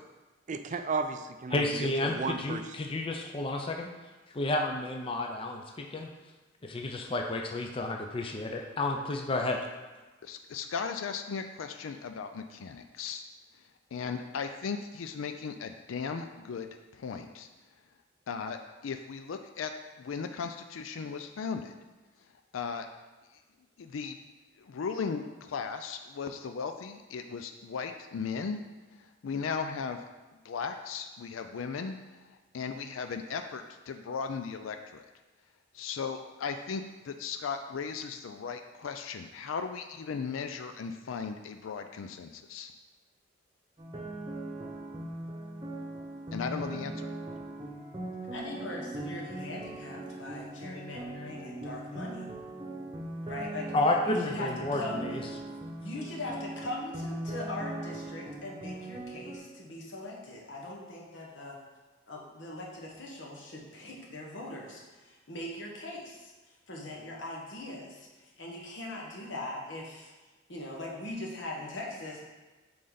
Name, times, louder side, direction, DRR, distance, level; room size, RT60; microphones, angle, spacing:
voice 1, 0.5-2.6, right 4 dB, 40° right, 8 dB, 0.4 m, -34 dB
voice 2, 1.5-3.9 4.3-6.1 6.6-9.6 53.7-55.2, left 2 dB, 30° left, 2 dB, 0.5 m, -31 dB
voice 3, 10.2-13.2 13.9-17.5 18.3-19.7 20.0-21.7 22.5-22.9 23.8-24.2 24.6-28.6 29.0-30.0 30.4-32.3 32.5-35.0 35.7-42.7 46.3-47.1, left 5 dB, 85° left, 7 dB, 0.4 m, -37 dB
Nostalgic Childhood - Grand Piano, 43.8-59.4, right 1 dB, 25° right, 0.8 m, -40 dB
voice 4, 48.3-52.3 53.2-53.7 54.0-55.1 55.8-61.6 62.1-70.1 70.5-72.2, left 2 dB, 70° left, -2 dB, 1.3 m, -41 dB
7.5 x 3.9 x 3.9 m, 1.2 s
head